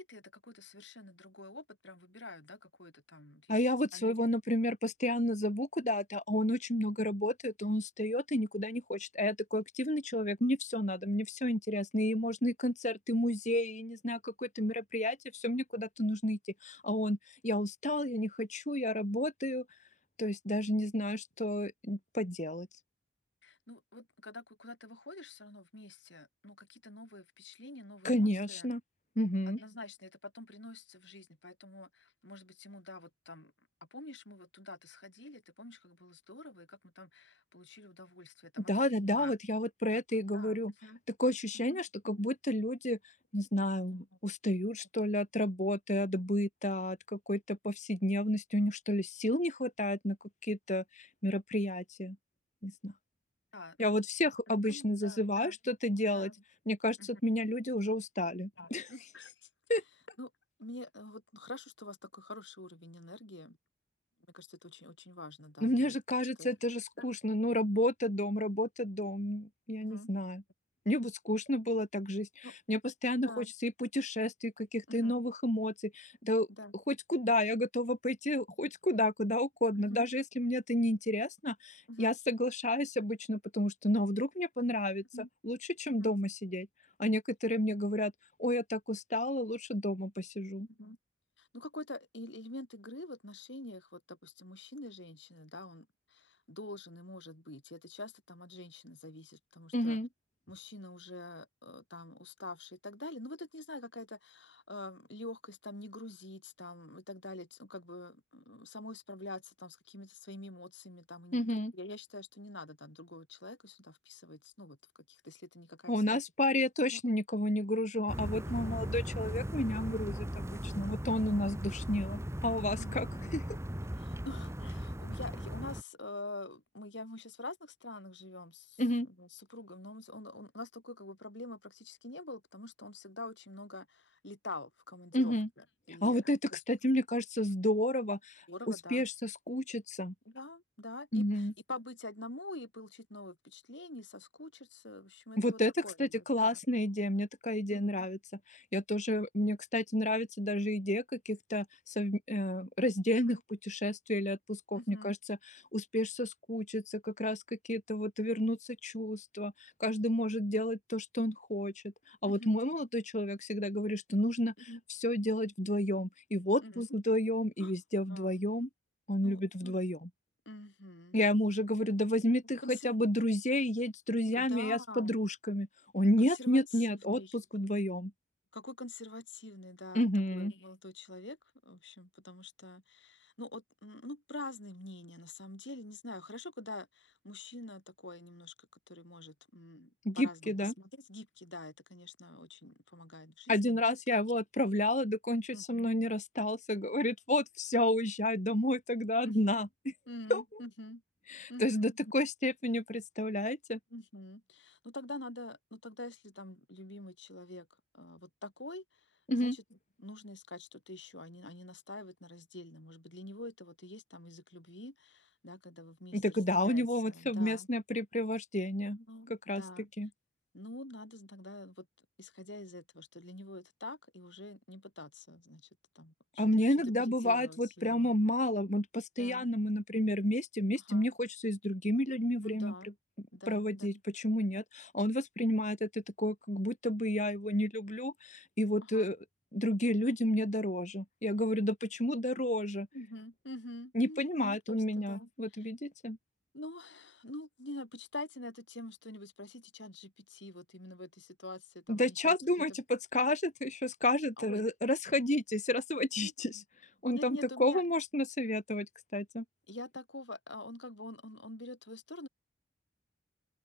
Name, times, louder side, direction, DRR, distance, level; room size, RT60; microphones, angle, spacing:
voice 1, 0.0-3.6 3.9-4.1 23.4-28.7 29.5-33.5 33.9-38.7 39.0-39.3 39.9-40.0 40.3-41.0 41.7-41.8 43.9-44.1 45.0-45.1 46.0-46.1 53.5-54.0 54.7-55.6 56.1-56.3 57.0-57.1 58.6-59.5 60.2-60.3 60.6-63.6 64.3-66.0 66.4-66.5 67.0-67.1 69.8-70.1 72.4-72.5 73.2-73.5 74.9-75.2 76.6-76.7 79.8-80.1 81.9-82.2 85.1-85.3 85.9-86.1 90.7-91.0 91.4-100.0 100.5-114.8 115.1-116.2 116.9-117.0 118.5-118.8 120.7-121.0 122.8-123.3 124.0-136.6 138.5-139.0 140.3-146.6 147.7-148.1 153.2-153.4 154.7-155.1 162.2-162.6 164.6-164.8 166.6-166.9 167.6-167.7 168.1-168.5 169.2-169.8 170.5-171.2 172.6-172.9 174.4-175.1 176.2-177.4 178.5-180.0 180.3-181.4 181.6-193.8 195.5-195.9 199.2-199.6 200.1-201.0 201.5-202.0 203.9-207.7 207.9-208.8 209.3-209.6 210.0-217.7 219.1-219.9 220.5-221.9 222.2-225.6 225.9-226.4 227.0-228.1 229.2-229.5 230.7-231.1 232.4-232.9 233.3-234.0 238.8-239.1 242.9-245.3 245.6-245.7 246.5-252.4 254.4-254.6 256.2-256.6 257.1-257.8 259.7-262.3, left 2 dB, 75° left, 6.0 m, -46 dB
voice 2, 3.5-19.6 20.2-22.7 28.0-28.8 29.2-29.6 38.7-40.7 41.2-43.0 43.3-50.2 50.4-52.2 52.6-52.9 53.8-56.3 56.7-58.9 59.7-59.8 65.6-70.4 70.8-76.5 76.9-85.0 85.4-86.7 87.0-88.1 88.4-90.7 99.7-100.1 111.3-111.7 115.9-123.1 123.3-123.4 128.8-129.1 135.1-135.5 136.0-140.1 141.1-141.5 145.4-145.7 146.0-148.2 148.5-161.7 162.1-168.7 169.1-170.1 171.1-175.7 175.9-178.1 179.9-180.5 190.0-190.7 193.5-199.9 200.3-200.4 201.3-203.8 209.3-209.5 216.1-219.0 219.3-219.6 220.0-220.1 226.4-232.7 233.5-239.2 239.5-242.9 243.9-246.2 251.9-256.6 257.0-259.4, left 1 dB, 40° left, 4.8 m, -31 dB
sound 1, 118.1-125.8, equal, 15° right, 2.0 m, -38 dB
open air
head